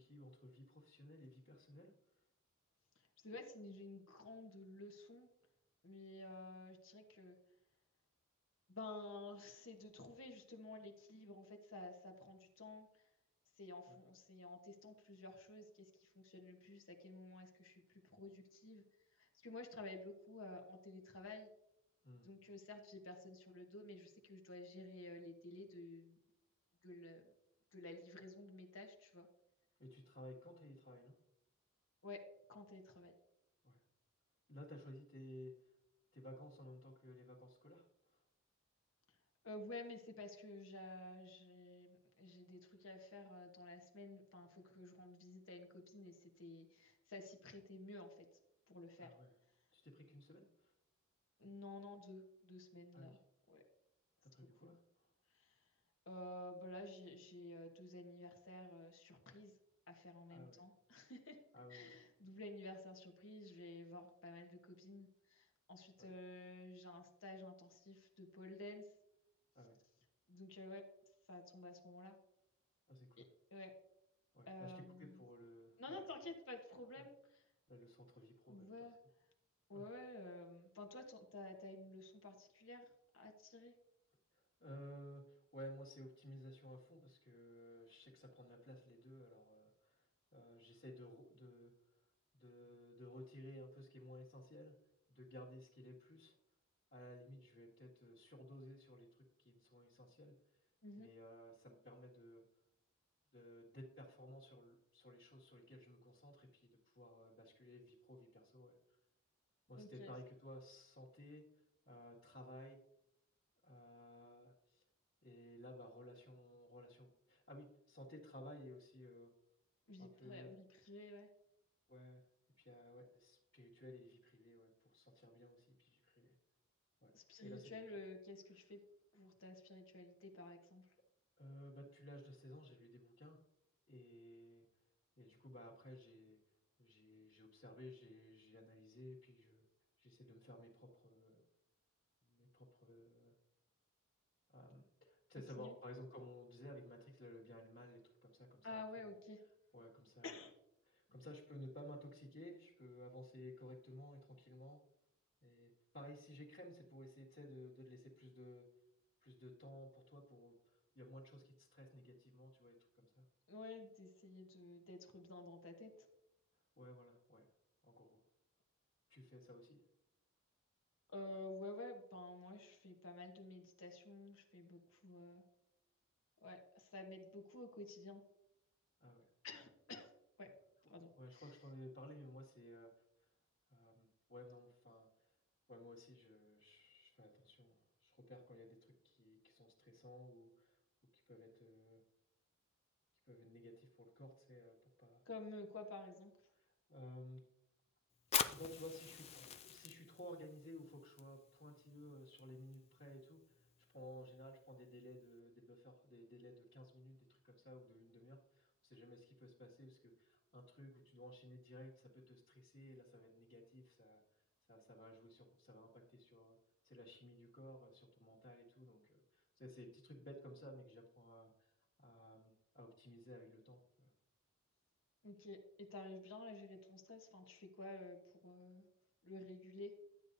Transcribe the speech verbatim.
Entre vie professionnelle et vie personnelle? Je sais pas si j'ai une grande leçon, mais euh, je dirais que ben c'est de trouver justement l'équilibre. En fait, ça, ça prend du temps. C'est en, fon- c'est en testant plusieurs choses, qu'est-ce qui fonctionne le plus, à quel moment est-ce que je suis plus productive. Parce que moi, je travaille beaucoup euh, en télétravail. Mm. Donc, euh, certes, j'ai personne sur le dos, mais je sais que je dois gérer euh, les délais de, de, le- de la livraison de mes tâches, tu vois. Et tu travailles quand télétravail, non? Ouais, quand télétravail. Ouais. Là, tu as choisi tes, tes vacances en même temps que les vacances scolaires? Euh, ouais, mais c'est parce que j'ai, j'ai, j'ai des trucs à faire euh, dans la semaine. Enfin, il faut que je rende visite à une copine et c'était, ça s'y prêtait mieux en fait pour le faire. Ah ouais. Tu t'es pris qu'une semaine? Non, non, deux, deux semaines Ah là. oui. Ouais, T'as c'était prévu quoi? cool. Euh, bah là, j'ai, j'ai euh, deux anniversaires euh, surprises à faire en Ah même ouais. temps. Ah ouais, ouais. Double anniversaire surprise, je vais voir pas mal de copines. Ensuite, Ouais. euh, j'ai un stage intensif de pole dance. Ah ouais. Donc, euh, ouais, ça tombe à ce moment-là. Ah, c'est cool. Et, ouais. Ouais. Ah, je t'ai coupé Euh, pour le, Non, non, t'inquiète, pas de problème. la leçon entre vie pro, bah, j'ai Ouais, pas fini. ouais, Ouais. ouais. euh, Enfin, toi, t'en- t'as, t'as une leçon particulière à tirer? Euh, ouais, moi c'est optimisation à fond parce que je sais que ça prend de la place les deux. Alors euh, euh, j'essaie de, re- de, de, de retirer un peu ce qui est moins essentiel, de garder ce qui l'est plus. À la limite, je vais peut-être euh, surdoser sur les trucs qui me sont essentiels, Mhm. mais euh, ça me permet de, de- d'être performant sur, le- sur les choses sur lesquelles je me concentre et puis de pouvoir euh, basculer vie pro, vie perso. Ouais. Moi, Ok. c'était pareil que toi, santé, euh, travail. euh, et là, bah, relation, relation. Ah oui, santé, travail et aussi euh, un Vie, peu, pri- vie privée, ouais. ouais, et puis euh, ouais, spirituel et vie privée, ouais, pour se sentir bien aussi, puis vie privée. Ouais. Et là, c'est Spirituel, plus. euh, qu'est-ce que tu fais pour ta spiritualité, par exemple? Euh, bah, depuis l'âge de seize ans, j'ai lu des bouquins et, et du coup, bah, après, j'ai, j'ai, j'ai observé, j'ai, j'ai analysé, et puis je, j'essaie de me faire mes propres, euh, mes propres euh, Euh, tu sais, savoir, Opinion? par exemple, comme on disait avec Matrix, là, le bien et le mal, les trucs comme ça, comme ça, Ah ouais, après, ok. ouais, comme ça, comme ça, je peux ne pas m'intoxiquer, je peux avancer correctement et tranquillement. Et pareil, si j'écrème, c'est pour essayer, tu sais, de, de te laisser plus de, plus de temps pour toi, pour, il y a moins de choses qui te stressent négativement, tu vois, des trucs comme ça. Ouais, d'essayer de, d'être bien dans ta tête. Ouais, voilà, ouais, en gros. Tu fais ça aussi? Euh, ouais, ouais, ben moi je fais pas mal de méditation, je fais beaucoup. euh, Ouais, ça m'aide beaucoup au quotidien. Ah ouais. Ouais, pardon. Ouais, je crois que je t'en ai parlé, mais moi, c'est, euh, euh, ouais, non, enfin, ouais, moi aussi, je, je, je fais attention. Je repère quand il y a des trucs qui, qui sont stressants ou, ou qui peuvent être, euh, qui peuvent être négatifs pour le corps, tu sais, euh, pour pas. Comme euh, quoi, par exemple? Euh, Moi, tu vois, si je suis trop, si je suis trop organisé ou faut que je sois pointilleux euh, sur les minutes près et tout, je prends en général, je prends des délais de, des buffers, des délais de quinze minutes, des trucs comme ça, ou de une demi-heure. On sait jamais ce qui peut se passer parce que un truc où tu dois enchaîner direct, ça peut te stresser, et là ça va être négatif, ça, ça, ça va jouer sur, ça va impacter sur, euh, c'est la chimie du corps, euh, sur ton mental et tout. Donc, euh, ça, c'est des petits trucs bêtes comme ça, mais que j'apprends à, à, à optimiser avec le temps. Ok, et t'arrives bien à gérer ton stress? Enfin, tu fais quoi euh, pour euh, le réguler?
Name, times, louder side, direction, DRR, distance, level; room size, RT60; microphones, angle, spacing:
voice 1, 0.0-1.9 13.9-14.0 22.0-22.3 29.8-31.2 33.6-33.8 34.5-35.7 36.1-38.2 49.0-49.3 49.7-50.7 52.9-53.2 54.2-55.1 60.3-60.6 61.5-62.0 66.0-66.1 69.5-69.8 72.9-73.3 74.3-74.7 75.0-76.1 77.0-77.1 77.7-78.9 79.7-79.9 84.3-91.7 92.3-94.7 95.1-96.4 96.9-100.3 101.0-102.4 103.3-109.0 109.7-111.5 111.9-112.8 113.6-114.8 115.2-119.4 120.0-120.5 121.9-122.3 122.6-126.3 127.0-127.1 127.4-127.8 131.4-133.4 133.9-134.7 135.2-136.4 136.8-139.7 140.0-141.4 142.2-143.3 144.5-149.2 149.7-150.3 150.8-154.8 155.4-158.7 159.2-160.6 160.9-163.2 166.8-167.4 167.8-168.2 169.1-169.8 179.0-179.2 181.2-182.9 183.7-185.3 185.7-190.8 191.1-192.0 193.2-195.2 196.6-197.4 198.4-214.2 214.7-216.6 216.8-221.7 222.0-224.1, left 1 dB, 50° left, -8 dB, 2.0 m, -57 dB
voice 2, 3.2-5.3 5.8-7.4 8.7-12.9 13.6-18.8 19.2-21.5 22.2-26.2 26.8-27.3 27.7-29.3 32.0-32.2 32.5-33.1 39.4-48.3 48.7-49.1 51.4-53.2 53.5-53.6 54.6-54.7 55.3-55.6 56.1-59.5 59.9-61.4 61.7-68.8 70.3-70.8 71.3-72.1 73.2-73.3 73.5-73.7 74.5-75.2 75.8-77.4 78.4-79.0 79.7-83.7 100.8-101.1 109.8-110.1 119.9-121.3 127.1-128.8 129.1-130.9 145.6-145.7 148.6-149.4 150.2-150.5 163.5-166.1 171.1-175.4 176.4-178.2 179.4-180.1 180.4-180.5 180.9-181.5 195.3-196.4 225.2-228.9 229.2-229.9, left 2 dB, 70° left, 3 dB, 1.3 m, -52 dB
Fire, 198.2-205.4, left 9 dB, 30° left, 0.3 m, -46 dB
12.0 x 8.3 x 2.7 m, 0.81 s
head